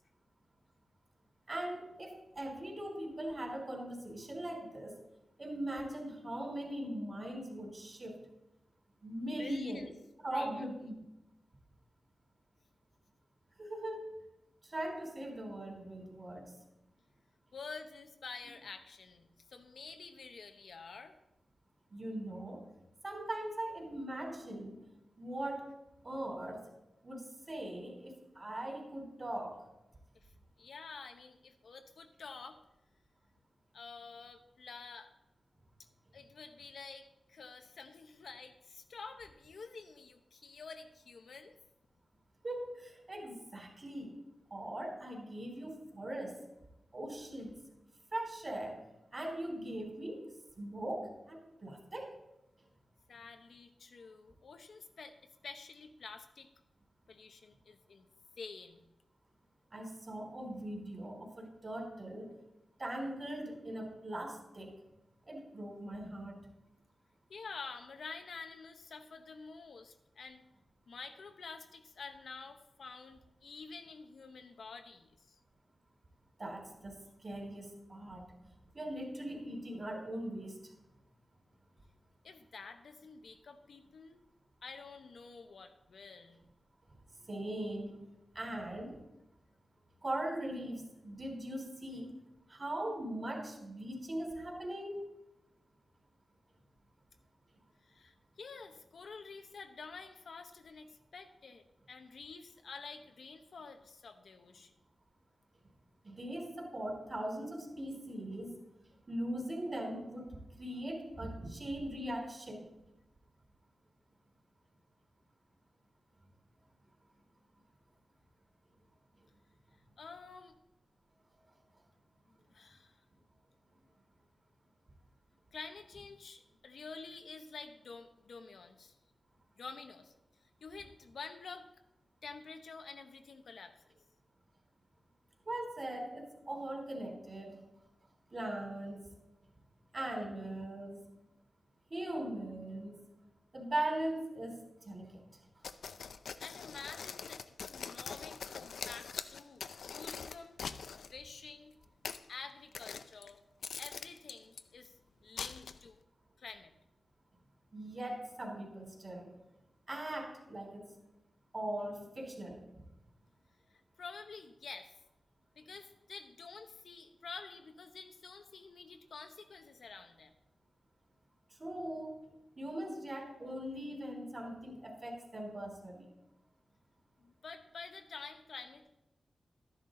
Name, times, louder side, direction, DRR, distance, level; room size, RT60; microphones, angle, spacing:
voice 1, 1.5-4.9 5.4-8.2 9.0-9.9 10.2-10.9 13.6-14.1 14.7-16.5 21.9-22.6 23.0-24.8 25.2-25.7 26.0-26.6 27.0-29.6 42.4-44.2 44.5-46.4 46.9-47.6 48.1-48.8 49.1-50.2 50.6-52.1 59.7-62.3 62.8-64.7 65.3-66.4 76.4-78.2 78.7-80.6 87.3-88.0 88.3-89.0 90.0-92.1 92.5-95.1 106.0-108.5 109.1-110.3 110.6-112.7 135.4-137.6 138.3-139.1 139.9-141.0 141.9-143.0 143.5-144.6 144.8-145.2 157.7-159.3 159.9-160.9 161.5-162.6 171.6-172.1 172.6-176.1, right 1 dB, 30° right, 1 dB, 3.4 m, -40 dB
voice 2, 9.4-9.9 10.3-10.7 17.5-21.1 30.1-32.6 33.7-35.1 35.8-35.9 36.1-41.6 53.1-56.5 57.1-58.1 58.4-58.8 67.3-70.4 70.9-75.4 82.2-84.2 84.6-86.4 97.8-104.7 120.0-120.5 122.3-123.0 125.5-129.0 129.6-130.1 130.4-131.7 132.2-133.7 146.4-150.6 151.0-151.7 152.3-153.4 153.8-154.9 155.2-156.0 156.4-156.7 163.7-164.9 165.6-170.3 177.2-178.9, left 4 dB, 65° left, 6 dB, 0.9 m, -49 dB
sound 1, 145.6-151.1 151.8-152.2 152.7-153.3 153.6-154.6 155.4-155.9, left 6 dB, 85° left, 0.5 m, -43 dB
13.0 x 10.5 x 3.8 m, 0.92 s
wide cardioid pair, 170°, 0 cm